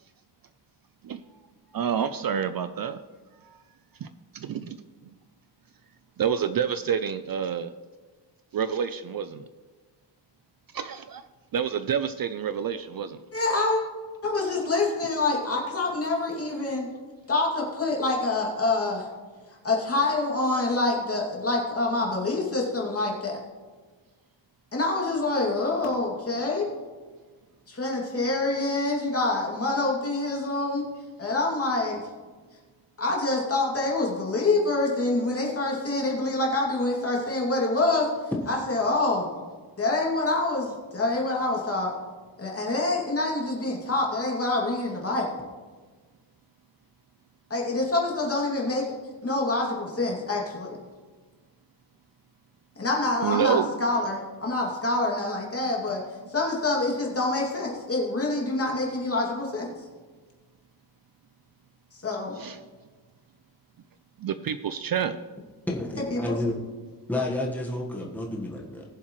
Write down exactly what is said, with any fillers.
Oh, I'm sorry about that. That was a devastating uh, revelation, wasn't it? That was a devastating revelation, wasn't it? Yeah, I, I was just listening, like, because I've never even thought to put like a a, a title on like the like uh, my belief system like that. And I was just like, oh, okay. Trinitarians, you got monotheism, and I'm like, I just thought they was believers, and when they started saying they believe like I do, when they started saying what it was, I said, oh, that ain't what I was, that ain't what I was taught. And, and it ain't not even just being taught, that ain't what I read in the Bible. Like, there's some stuff don't even make no logical sense, actually. And I'm not, I'm no. not a scholar, I'm not a scholar or nothing like that, but some of the stuff, it just don't make sense. It really do not make any logical sense. So. The people's champ. I just, like, I just woke up. Don't do me like that.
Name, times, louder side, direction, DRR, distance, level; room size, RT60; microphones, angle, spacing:
voice 1, 1.7-3.0 4.0-4.1 4.3-4.8 6.2-7.7 8.5-9.4 10.7-11.2 11.5-13.2 53.2-53.7 62.4-62.6 64.2-65.2, right 8 dB, 55° right, 11 dB, 0.5 m, -28 dB
voice 2, 13.3-13.8 14.2-16.9 17.3-19.1 19.6-23.5 24.7-26.7 27.7-30.8 31.2-32.0 33.0-38.1 38.5-39.3 39.8-41.9 42.4-45.3 47.5-49.0 49.2-50.7 52.8-56.0 56.3-59.7 62.0-62.3 66.1-66.4, left 2 dB, 30° left, -2 dB, 2.5 m, -26 dB
voice 3, 65.7-66.6 67.1-68.8, left 1 dB, 5° left, -2 dB, 1.4 m, -30 dB
20.0 x 7.3 x 3.2 m, 1.4 s
wide cardioid pair, 165°, 44 cm